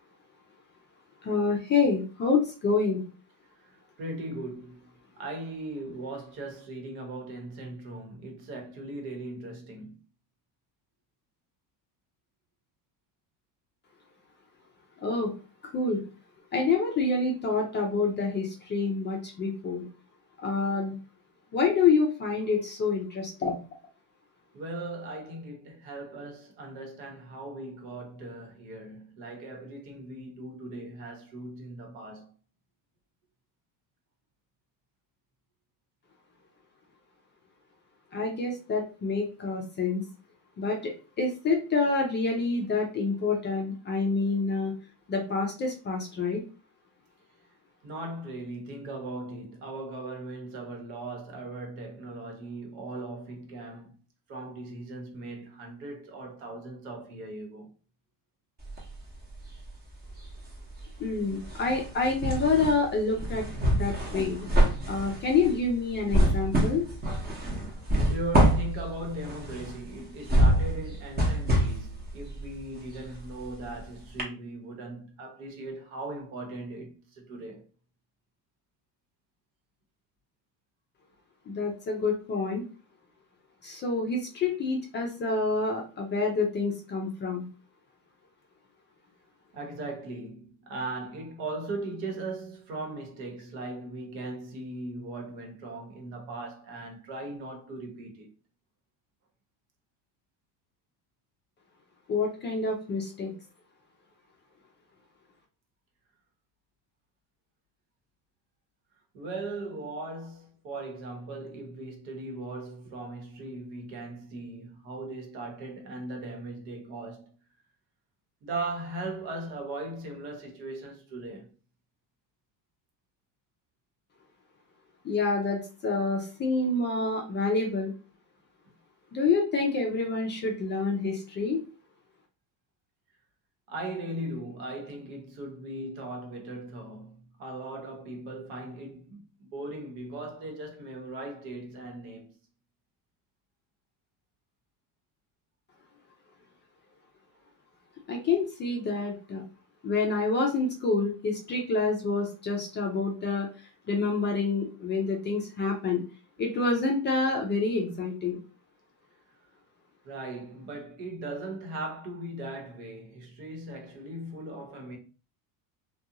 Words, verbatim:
Uh, hey, how's going? Pretty good. I was just reading about ancient Rome. It's actually really interesting. Oh, cool. I never really thought about the history much before. Uh, why do you find it so interesting? Well, I think it helps us understand how we got uh, here. Like everything we do today has roots in the past. I guess that make uh, sense. But is it uh, really that important? I mean, uh, the past is past, right? Not really. Think about it. Our governments, our laws, our technology, all of it came from decisions made hundreds or thousands of years ago. Mm, I I never uh, looked at that way. Uh, can you give me an example? Sure, think about democracy. It started in ancient Greece. If we didn't know that history, we wouldn't appreciate how important it's today. That's a good point. So history teach us uh, where the things come from. Exactly. And it also teaches us from mistakes, like we can see what went wrong in the past and try not to repeat it. What kind of mistakes? Well, wars, for example, if we study wars from history, we can see how they started and the damage they caused. They help us avoid similar situations today. Yeah, that's uh, seem uh, valuable. Do you think everyone should learn history? I really do. I think it should be taught better though. A lot of people find it boring because they just memorize dates and names. I can see that uh, when I was in school, history class was just about uh, remembering when the things happened. It wasn't uh, very exciting. Right, but it doesn't have to be that way. History is actually full of amazing.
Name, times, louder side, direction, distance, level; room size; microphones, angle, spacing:
voice 1, 1.2-3.0 15.0-15.3 15.7-16.0 16.5-19.9 20.4-21.0 21.5-23.6 38.1-40.0 40.6-44.7 45.1-46.4 61.0-63.4 63.7-64.5 64.9-66.9 81.5-82.6 83.6-87.5 102.1-103.3 125.0-127.9 129.1-131.6 148.1-149.4 149.8-153.5 153.9-156.0 156.4-158.4, left 4 dB, 25° left, 0.3 m, -27 dB
voice 2, 3.5-10.0 24.5-32.3 47.8-54.0 54.3-57.7 61.0-61.1 67.5-77.6 89.5-98.3 109.1-117.3 118.4-121.5 133.7-142.3 160.0-165.0, right 2 dB, 80° right, 1.1 m, -39 dB
sound 1, 58.6-59.7 60.0-73.8 74.2-74.3, equal, 20° right, 0.7 m, -26 dB
2.4 x 2.3 x 2.8 m
cardioid pair, 130°, 48 cm